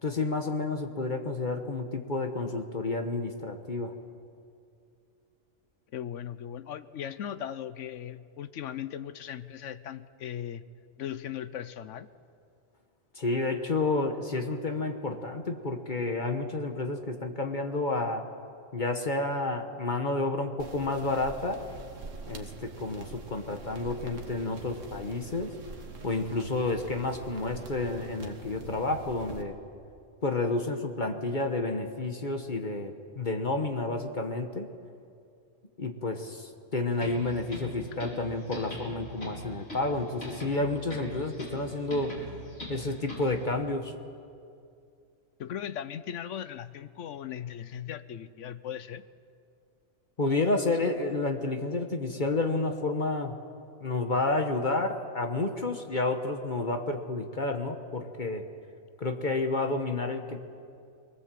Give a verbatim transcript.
Entonces sí, más o menos se podría considerar como un tipo de consultoría administrativa. Qué bueno, qué bueno. Oy, ¿y has notado que últimamente muchas empresas están eh, reduciendo el personal? Sí, de hecho, sí es un tema importante porque hay muchas empresas que están cambiando a ya sea mano de obra un poco más barata, este, como subcontratando gente en otros países, o incluso esquemas como este en el que yo trabajo, donde pues reducen su plantilla de beneficios y de, de nómina básicamente, y pues tienen ahí un beneficio fiscal también por la forma en cómo hacen el pago. Entonces sí, hay muchas empresas que están haciendo ese tipo de cambios. Yo creo que también tiene algo de relación con la inteligencia artificial, ¿puede ser? Pudiera ser, eh, la inteligencia artificial de alguna forma nos va a ayudar a muchos y a otros nos va a perjudicar, ¿no? Porque creo que ahí va a dominar el que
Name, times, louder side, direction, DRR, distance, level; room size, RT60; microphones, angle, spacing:
voice 1, 0.0-3.9 13.1-18.2 18.7-21.6 22.3-25.5 26.0-29.6 30.2-34.7 35.8-42.2 42.7-43.9 50.2-53.4 53.8-58.5 59.0-60.5, left 2 dB, 40° left, 5 dB, 1.3 m, -30 dB
voice 2, 5.9-10.6 11.0-12.1 45.4-49.0, left 9 dB, 80° left, 14 dB, 1.0 m, -38 dB
sound 1, 20.6-29.4, right 3 dB, 90° right, 1.8 m, -44 dB
sound 2, 36.9-43.5, equal, 55° left, 5.2 m, -42 dB
22.5 x 19.0 x 7.6 m, 2.4 s
omnidirectional pair, 1.3 m